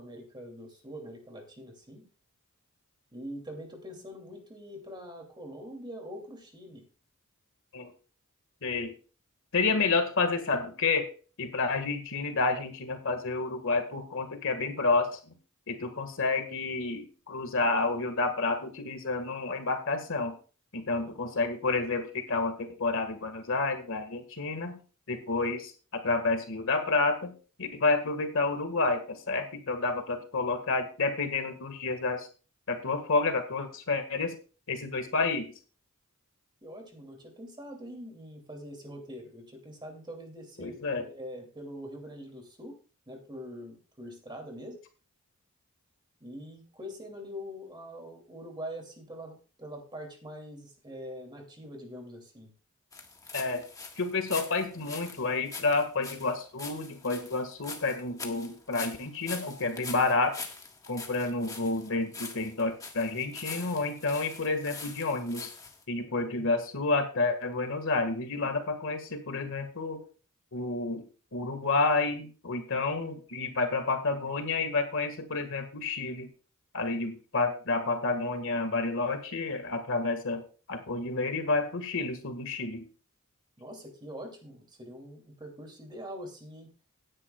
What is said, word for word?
América do Sul, América Latina, assim. E também estou pensando muito em ir para Colômbia ou para o Chile. Sei. Seria melhor tu fazer, sabe o quê? Ir para a Argentina e da Argentina fazer o Uruguai por conta que é bem próximo. E tu consegue cruzar o Rio da Prata utilizando uma embarcação. Então, tu consegue, por exemplo, ficar uma temporada em Buenos Aires, na Argentina, depois atravessa o Rio da Prata e tu vai aproveitar o Uruguai, tá certo? Então, dava para tu colocar, dependendo dos dias das, da tua folga, das tuas férias, esses dois países. Que ótimo, não tinha pensado em, em fazer esse roteiro. Eu tinha pensado em talvez descer Pois é. é, pelo Rio Grande do Sul, né, por, por estrada mesmo, e conhecendo ali o, a- o Uruguai assim pela, pela parte mais é, nativa, digamos assim. É, que o pessoal faz muito aí para Foz do Iguaçu, de Foz do Iguaçu pega um voo para Argentina, porque é bem barato, comprando um voo dentro do território argentino, ou então ir, por exemplo, de ônibus, ir de Porto Iguaçu até Buenos Aires, e de lá dá para conhecer, por exemplo, o o Uruguai, ou então ir vai para a Patagônia e vai conhecer, por exemplo, o Chile, ali de, Pa- da Patagônia Bariloche, atravessa a cordilheira e vai para o Chile, o sul do Chile. Nossa, que ótimo! Seria um, um percurso ideal, assim, hein?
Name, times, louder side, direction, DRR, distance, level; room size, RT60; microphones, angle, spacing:
voice 1, 0.0-2.0 3.1-6.9 9.6-9.7 20.9-21.2 36.6-42.8 43.1-44.8 46.2-52.5 66.2-66.5 83.6-86.7, equal, 20° right, 3 dB, 2.6 m, -44 dB
voice 2, 8.6-8.9 9.5-11.1 11.4-15.4 15.7-20.4 20.7-24.8 25.1-27.3 27.6-32.3 32.7-34.4 34.7-35.5 40.6-41.1 53.3-53.7 54.0-60.4 60.9-65.5 65.9-70.0 70.5-76.3 76.7-80.4 80.7-82.9, left 3 dB, 65° left, 7 dB, 1.7 m, -30 dB
sound 1, 52.9-65.8, left 4 dB, 15° left, 1.5 m, -43 dB
17.0 x 9.8 x 2.3 m, 0.36 s
head